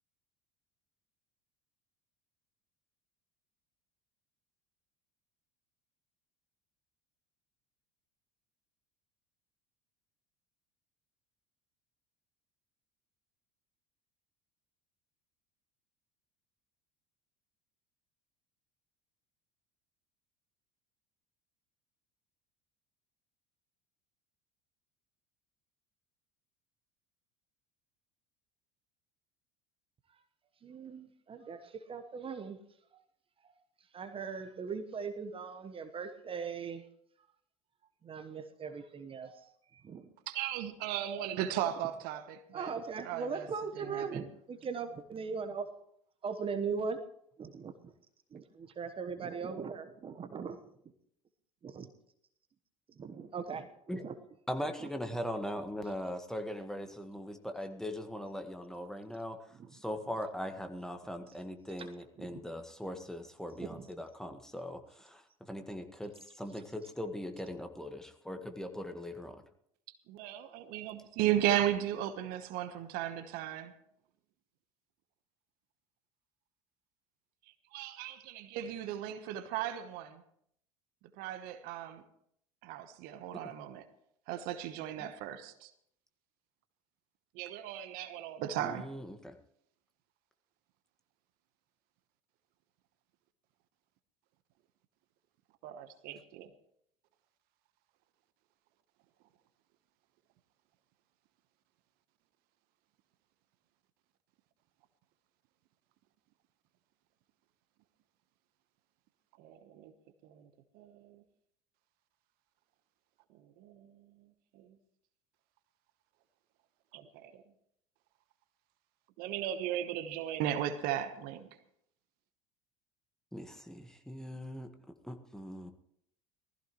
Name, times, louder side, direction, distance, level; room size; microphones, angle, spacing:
voice 1, 30.6-32.6 33.9-36.8 38.0-40.1 42.5-45.7 46.2-47.0 47.4-47.7 48.3-50.6 51.6-51.9 53.0-54.1 54.8-54.9 61.8-61.9 62.2-62.4 63.6-63.7, right 5 dB, 30° right, 1.1 m, -39 dB
voice 2, 40.3-42.7 43.0-43.5 43.8-44.3 70.1-73.7 77.7-80.2 81.2-82.0 82.6-83.9 84.3-85.7 87.3-88.9 95.6-96.5 109.4-109.9 110.2-110.5 110.7-111.2 113.6-114.1 114.5-114.6 116.9-117.4 119.2-121.5, right 11 dB, 60° right, 1.1 m, -36 dB
voice 3, 54.5-69.4 85.0-85.1 88.6-89.4 123.3-125.7, equal, 5° left, 1.6 m, -40 dB
19.5 x 15.0 x 3.1 m
hypercardioid pair, 70°, 17 cm